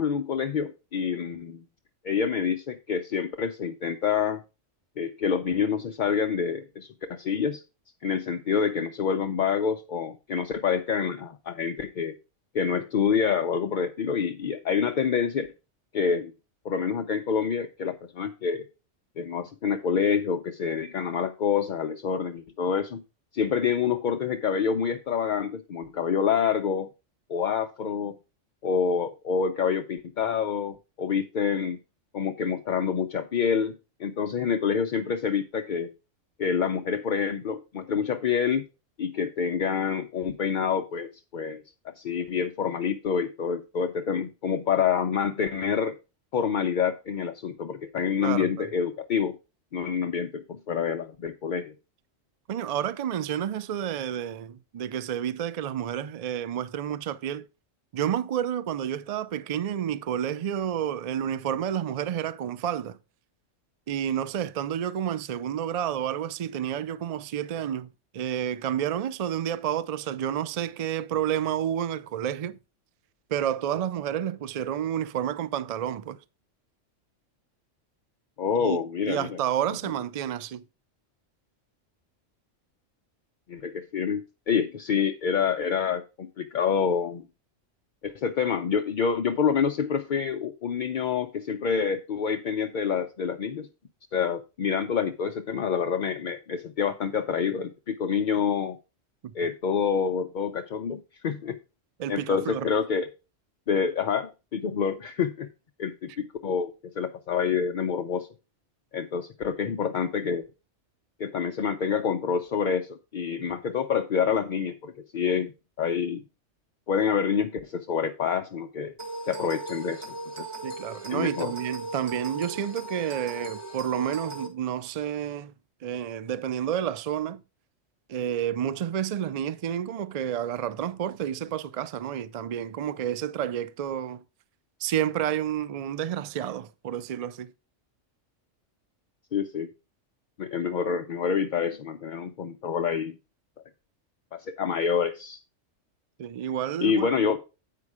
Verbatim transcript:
en un colegio y mm, ella me dice que siempre se intenta eh, que los niños no se salgan de, de sus casillas, en el sentido de que no se vuelvan vagos o que no se parezcan a, a gente que, que no estudia o algo por el estilo. Y, y hay una tendencia que, por lo menos acá en Colombia, que las personas que, que no asisten a colegio, que se dedican a malas cosas, al desorden y todo eso, siempre tienen unos cortes de cabello muy extravagantes, como el cabello largo o afro o, o el cabello pintado, o visten como que mostrando mucha piel. Entonces en el colegio siempre se evita que, que las mujeres, por ejemplo, muestren mucha piel y que tengan un peinado pues, pues así bien formalito y todo, todo este tema, como para mantener formalidad en el asunto, porque están en un Claro, ambiente claro. educativo, no en un ambiente por fuera de la- del colegio. Coño, ahora que mencionas eso de, de- de que se evita de que las mujeres eh, muestren mucha piel, yo me acuerdo que cuando yo estaba pequeño en mi colegio, el uniforme de las mujeres era con falda. Y no sé, estando yo como en segundo grado o algo así, tenía yo como siete años, eh, cambiaron eso de un día para otro. O sea, yo no sé qué problema hubo en el colegio, pero a todas las mujeres les pusieron un uniforme con pantalón, pues. Y, Oh, y mira, mira, hasta ahora se mantiene así. mira qué firme. Ey, es que sí, era, era complicado ese tema. Yo, yo, yo por lo menos siempre fui u- un niño que siempre estuvo ahí pendiente de las, de las niñas, o sea, mirándolas y todo ese tema, la verdad me, me, me sentía bastante atraído, el típico niño eh, todo, todo cachondo. El Entonces picaflor. creo que, de, ajá, Tito Flor, el típico que se la pasaba ahí de, de morboso. Entonces creo que es importante que, que también se mantenga control sobre eso. Y más que todo para cuidar a las niñas, porque sí hay, hay- pueden haber niños que se sobrepasen o que se aprovechen de eso. Entonces Sí, claro. es No, y mejor. también, también yo siento que por lo menos, no sé, eh, dependiendo de la zona, eh, muchas veces las niñas tienen como que agarrar transporte e irse para su casa, ¿no? Y también como que ese trayecto siempre hay un, un desgraciado, por decirlo así. Sí, sí. Me- Es mejor, mejor evitar eso, mantener un control ahí para que pase a mayores. Sí, igual, Y bueno, bueno, yo,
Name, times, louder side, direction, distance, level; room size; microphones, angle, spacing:
voice 1, 0.0-1.6 2.0-4.4 5.0-7.6 8.0-12.1 12.5-15.5 15.9-16.3 16.6-18.7 19.2-23.0 23.3-26.9 27.3-28.1 28.6-31.8 32.1-33.7 34.0-35.9 36.4-38.6 39.0-41.6 42.0-46.0 46.3-49.3 49.7-51.7 78.4-79.4 83.5-87.2 88.0-93.7 94.1-98.8 99.3-101.6 102.1-103.1 103.7-105.5 105.8-108.3 108.9-110.4 111.2-115.5 115.8-116.2 116.9-118.9 119.3-120.5 121.1-121.5 139.3-139.7 140.4-143.1 144.3-145.4 146.8-147.4, left 7 dB, 55° left, 0.6 m, -27 dB
voice 2, 48.2-48.7 52.5-57.5 57.9-63.0 63.9-67.9 68.1-72.6 73.3-76.2 78.6-78.8 79.1-80.6 102.0-102.7 120.6-125.5 125.8-127.4 128.1-134.2 134.8-137.5 146.2-147.4, right 10 dB, 60° right, 0.3 m, -30 dB
sound 1, 119.0-124.5, right 2 dB, 25° right, 1.6 m, -37 dB
8.4 x 5.3 x 4.8 m
omnidirectional pair, 1.3 m